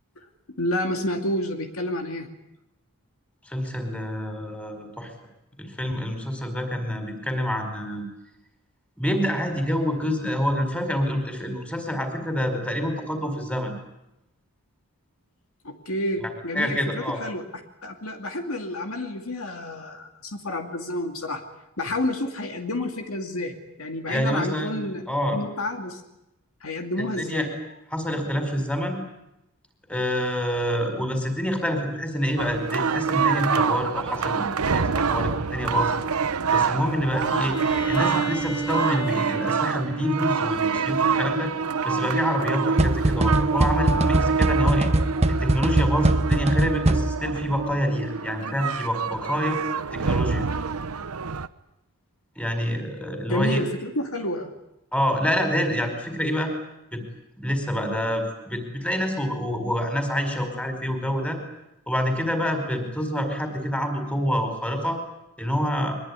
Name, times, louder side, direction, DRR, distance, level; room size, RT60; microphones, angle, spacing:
voice 1, 0.6-2.3 15.6-17.4 17.8-21.4 21.8-25.0 25.3-26.0 26.6-27.5 53.3-54.5, left 1 dB, 65° left, 5 dB, 2.5 m, -29 dB
voice 2, 3.4-5.1 5.6-8.1 9.0-13.7 16.5-17.2 24.1-24.8 25.1-25.4 27.0-27.5 27.9-29.0 29.9-36.0 36.5-37.6 37.9-41.5 41.8-44.9 45.3-49.6 49.9-50.5 52.4-53.6 54.9-56.5 56.9-57.0 57.4-61.4 61.9-65.0 65.4-65.9, equal, 5° left, 6 dB, 4.7 m, -27 dB
sound 1, 32.4-51.5, right 5 dB, 75° right, 0.9 m, -26 dB
Bowed string instrument, 37.5-41.2, right 5 dB, 50° left, 7.1 m, -33 dB
sound 2, 42.8-47.4, right 1 dB, 30° right, 0.9 m, -22 dB
23.0 x 21.5 x 9.8 m, 0.89 s
head